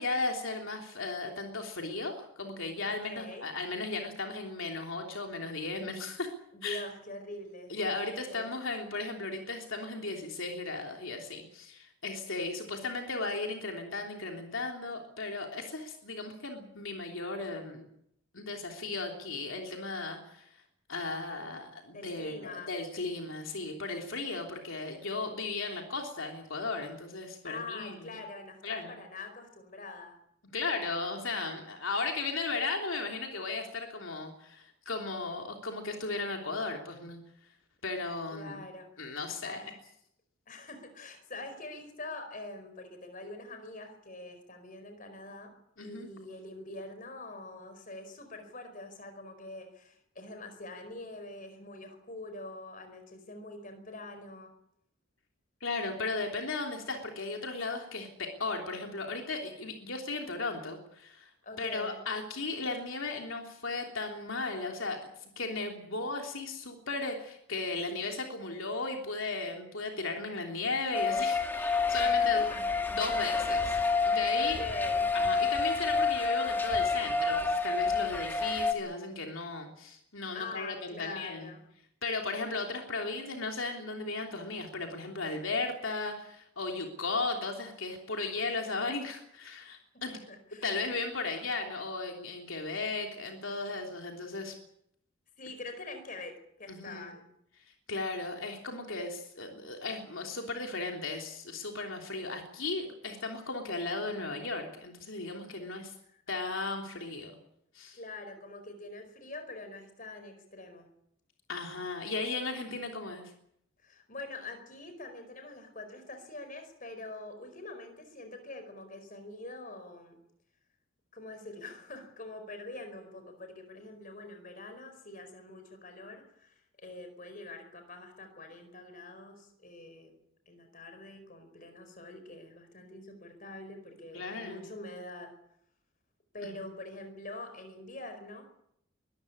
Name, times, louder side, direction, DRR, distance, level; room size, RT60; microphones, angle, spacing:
voice 1, 0.0-6.3 6.6-6.8 7.7-17.9 18.3-20.6 20.9-28.2 28.6-29.0 30.5-37.2 37.8-38.6 39.0-39.7 45.8-46.1 55.6-61.3 61.6-72.5 72.9-73.8 74.0-74.6 75.1-81.5 82.0-90.2 90.6-94.5 96.7-97.1 97.9-105.9 106.3-107.3 107.7-108.0 111.5-113.3 134.1-134.6 136.4-136.5, left 3 dB, 70° left, 2 dB, 3.2 m, -36 dB
voice 2, 2.9-3.4 6.5-7.7 8.0-8.5 21.9-22.7 27.4-30.2 38.3-39.7 40.5-54.5 61.4-62.0 72.0-72.6 74.3-75.1 80.3-81.6 90.3-90.7 95.4-97.2 106.1-106.2 107.9-110.9 113.8-120.2 121.1-130.2 130.5-135.3 136.3-138.4, left 2 dB, 40° left, 7 dB, 4.9 m, -45 dB
sound 1, 70.9-78.7, left 4 dB, 10° left, 2.2 m, -28 dB
23.0 x 14.5 x 9.9 m, 0.73 s
head